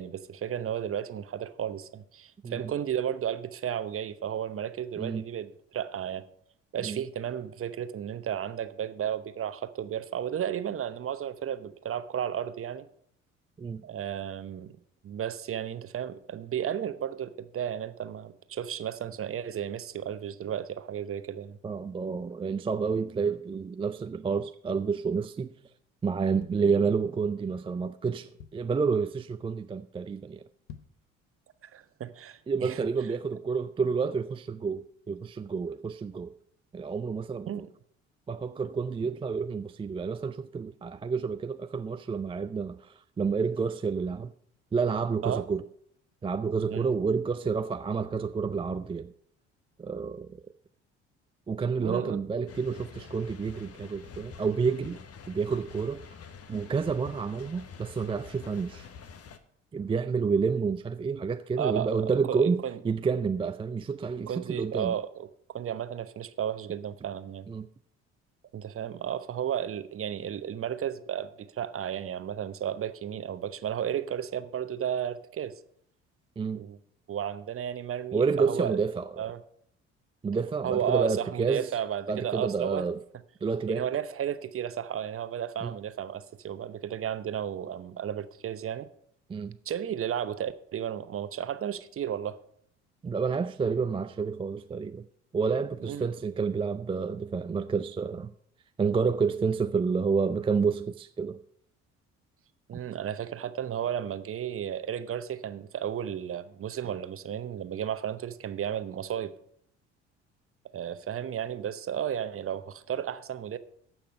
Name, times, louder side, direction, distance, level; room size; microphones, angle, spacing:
voice 1, 0.0-6.2 6.7-12.9 13.8-14.7 15.0-21.6 31.6-32.9 37.4-37.7 45.2-45.5 46.7-46.9 51.8-52.2 61.6-62.8 64.3-67.5 68.5-75.6 76.5-76.8 77.1-78.8 79.2-79.4 80.6-82.9 83.7-88.9 89.6-92.4 95.8-96.1 102.7-109.3 110.7-113.6, right 9 dB, 40° right, 0.9 m, -33 dB
voice 2, 21.6-25.5 26.0-30.4 32.5-36.3 36.7-37.5 38.3-44.3 44.7-45.6 46.2-49.1 49.8-50.3 51.5-55.0 55.3-56.1 56.5-58.9 59.7-64.9 67.5-67.7 76.4-76.6 78.1-79.1 80.2-81.7 82.1-83.0 83.4-83.8 85.6-85.7 89.3-89.6 93.0-95.0 95.3-98.3 98.8-101.4, right 5 dB, 15° right, 0.4 m, -29 dB
sound 1, 26.4-27.4 27.9-28.0 28.1-28.9 29.3-29.6 29.9-30.0 30.5-31.1 31.6-31.7, left 8 dB, 70° left, 0.8 m, -50 dB
sound 2, 52.5-59.4, left 6 dB, 45° left, 1.1 m, -47 dB
15.0 x 5.9 x 5.2 m
hypercardioid pair, 55°, 35 cm